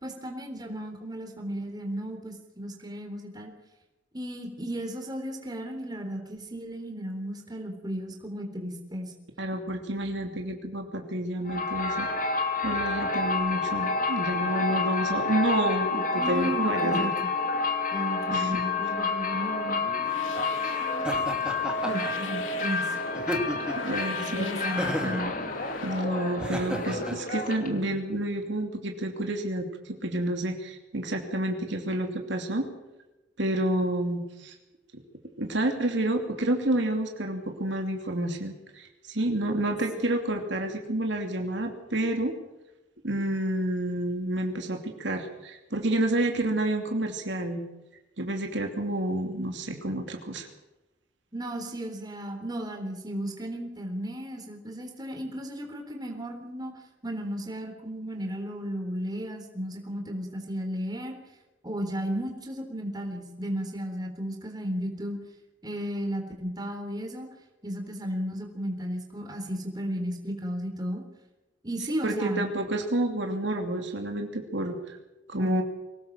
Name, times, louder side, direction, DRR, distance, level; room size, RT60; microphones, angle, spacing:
voice 1, 0.0-3.5 4.1-9.1 16.1-17.3 17.9-21.5 21.8-22.9 24.1-25.3 51.3-61.2 61.6-65.2 65.6-67.3 67.6-71.0 71.6-72.4 75.4-75.6, equal, 20° right, 3 dB, 3.8 m, -34 dB
voice 2, 9.4-12.3 12.6-17.1 18.3-18.6 23.8-24.5 25.8-32.7 33.4-34.5 35.4-42.3 43.0-47.7 48.2-50.5 72.0-75.0 75.3-75.6, right 1 dB, 60° right, 3 dB, 2.7 m, -29 dB
Christmas Bells Athens, 11.5-27.9, left 4 dB, 45° left, 2.6 m, -29 dB
sound 1, 20.0-26.1, left 5 dB, 80° left, 2.3 m, -41 dB
Laughter, 21.0-22.1 23.1-23.9 24.8-25.3 26.4-27.2, equal, 5° right, 2.6 m, -32 dB
24.5 x 18.0 x 7.5 m, 1.0 s
head